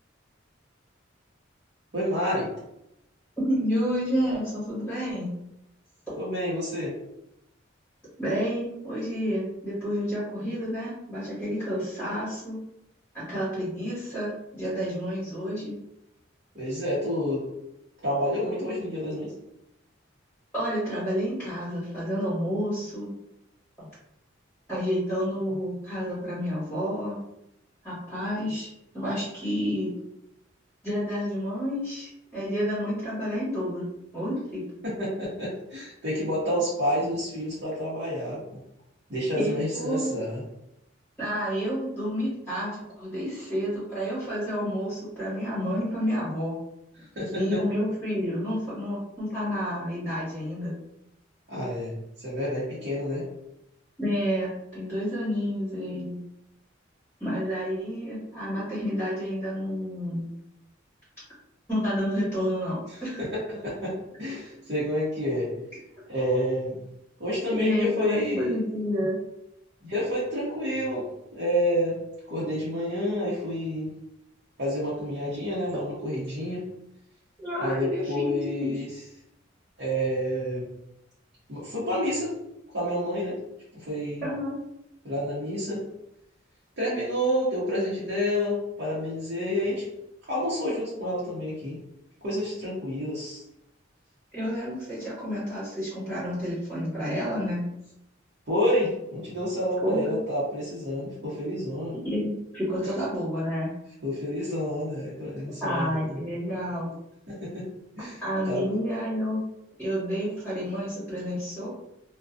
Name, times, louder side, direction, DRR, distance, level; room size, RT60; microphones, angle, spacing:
voice 1, 1.9-2.5 6.2-6.9 16.5-17.5 18.0-19.3 34.8-38.6 39.1-40.4 47.0-47.6 51.5-51.9 52.2-53.3 62.9-65.5 66.1-66.7 67.2-68.5 69.8-72.0 72.3-73.9 74.6-76.6 77.6-79.0 79.8-80.7 81.5-82.4 82.7-83.4 83.7-84.3 85.0-85.8 86.8-89.8 90.3-91.8 92.2-93.4 98.5-101.9 104.0-106.2 106.8-106.9 107.3-107.7 108.0-108.8, equal, 55° right, -8 dB, 0.8 m, -29 dB
voice 2, 3.4-5.3 6.1-6.2 8.2-12.6 13.1-14.3 14.6-15.7 20.5-23.1 24.7-27.2 27.8-28.7 28.9-30.0 30.8-34.8 39.3-40.1 41.2-46.5 47.4-50.7 54.0-56.2 57.2-60.3 61.7-63.2 67.5-69.2 77.4-78.8 84.2-84.5 94.3-97.7 99.8-100.1 102.0-103.7 105.6-106.9 108.2-109.4 109.8-111.7, equal, 5° left, -10 dB, 1.2 m, -29 dB
2.4 x 2.2 x 2.5 m, 0.83 s
head